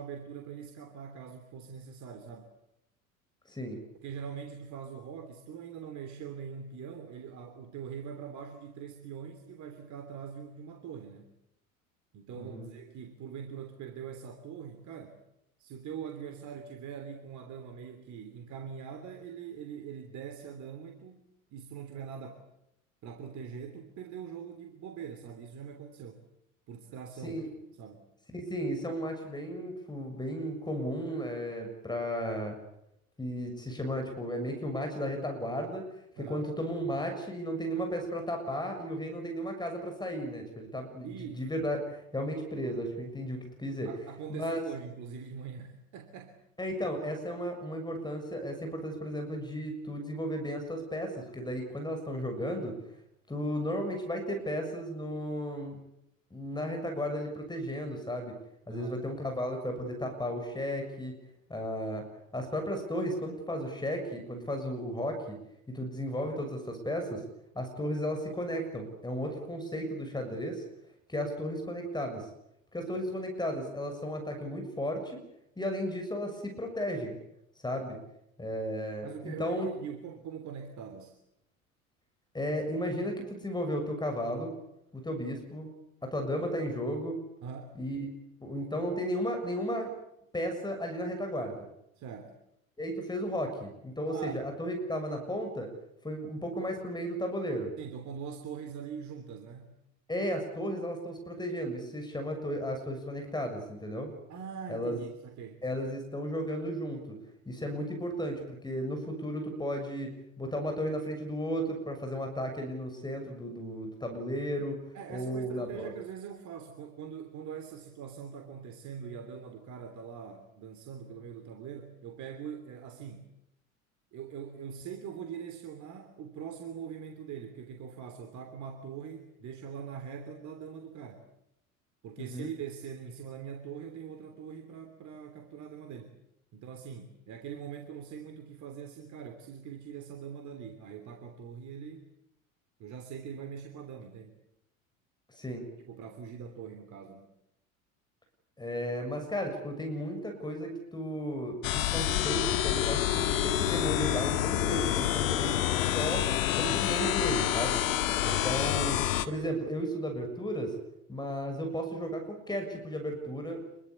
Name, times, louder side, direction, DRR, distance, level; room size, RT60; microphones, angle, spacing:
voice 1, 0.0-2.5 4.0-11.3 12.1-15.2 15.6-22.4 23.0-26.2 26.7-27.4 27.7-28.1 36.2-36.5 41.0-41.4 43.8-46.4 58.7-59.0 72.8-72.9 79.0-81.2 87.4-87.8 91.9-92.4 94.1-94.4 97.8-99.7 104.3-105.9 114.9-123.3 124.1-131.3 132.0-136.2 136.5-142.0 142.8-144.4 145.8-147.3 158.1-158.5 158.8-159.0, right 7 dB, 40° right, 6 dB, 3.3 m, -43 dB
voice 2, 3.5-3.8 12.4-12.7 27.2-27.4 28.3-32.6 33.2-35.9 36.2-43.9 44.3-44.6 46.6-52.8 53.3-55.8 56.3-58.4 58.7-61.2 61.5-62.1 62.3-65.4 65.7-67.2 67.6-70.6 71.1-72.3 72.7-75.2 75.6-77.2 77.6-78.0 78.4-79.7 82.3-84.5 84.9-85.7 86.0-87.2 87.8-88.1 88.4-89.9 90.3-91.7 92.8-95.7 96.0-97.7 100.1-104.1 104.7-105.0 105.6-107.2 107.5-114.8 115.1-115.9 132.2-132.5 145.3-145.7 148.6-157.8 158.2-160.7 161.1-163.6, equal, 10° left, 4 dB, 6.9 m, -34 dB
sound 1, 151.6-159.3, left 12 dB, 65° left, 1.9 m, -28 dB
27.0 x 23.5 x 8.4 m, 0.82 s
hypercardioid pair, 80°, 42 cm